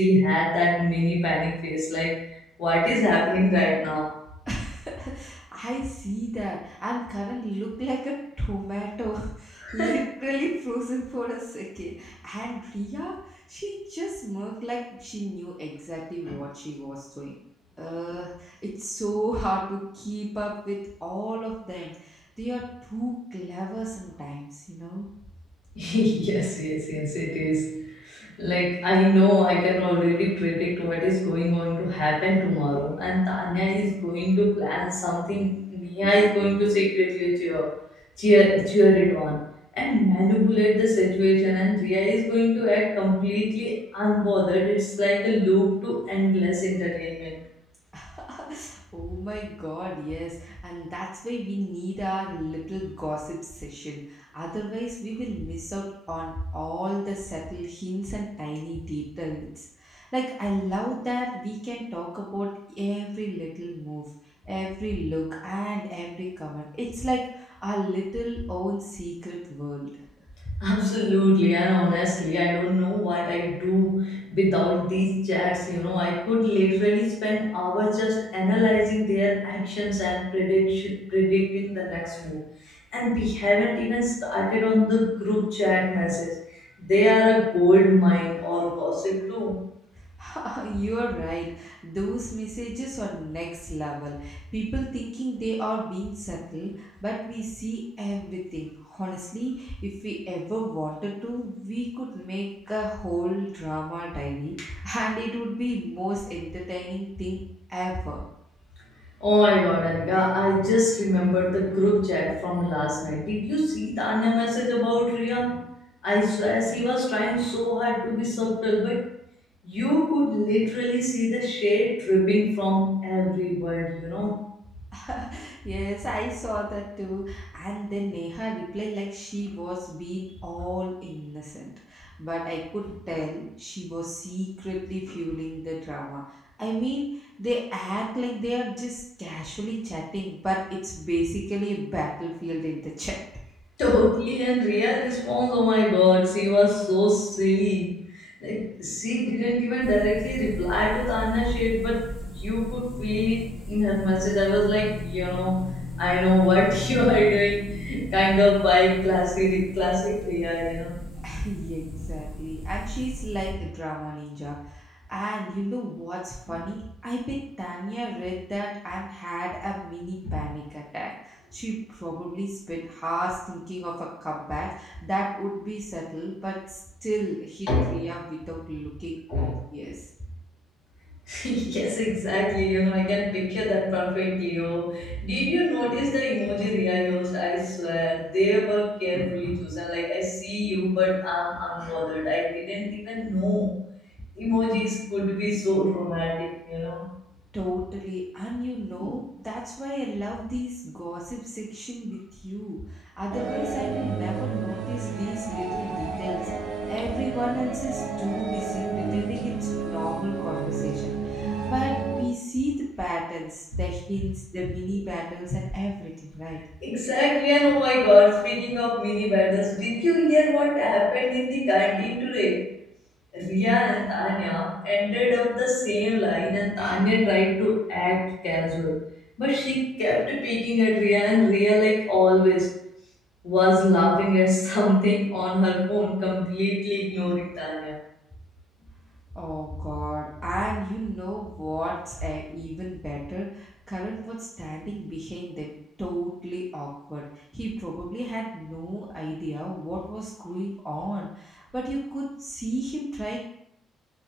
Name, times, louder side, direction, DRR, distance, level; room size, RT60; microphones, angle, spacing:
voice 1, 0.0-4.2 9.6-10.0 16.2-16.3 25.8-37.7 38.2-39.4 39.7-47.5 70.6-89.6 109.2-115.7 116.0-119.0 119.6-124.4 143.8-155.7 156.0-160.9 170.2-170.3 177.7-178.0 179.3-179.5 181.3-193.8 194.4-197.0 199.0-199.1 216.8-222.7 223.3-229.0 229.4-232.8 233.4-238.0, left 1 dB, 90° left, -4 dB, 0.9 m, -23 dB
voice 2, 4.5-17.3 17.8-25.1 47.9-64.1 64.5-69.9 70.5-70.6 90.2-107.4 107.7-108.2 124.9-143.2 161.2-180.0 197.5-206.4 206.9-216.6 239.4-253.4, equal, ahead, -5 dB, 0.3 m, -32 dB
sound 1, 149.8-163.5, left 1 dB, 40° left, 0.8 m, -35 dB
sound 2, 203.3-212.2, right 5 dB, 85° right, 0.3 m, -31 dB
2.2 x 2.2 x 2.7 m, 0.76 s
cardioid pair, 165°, 0 cm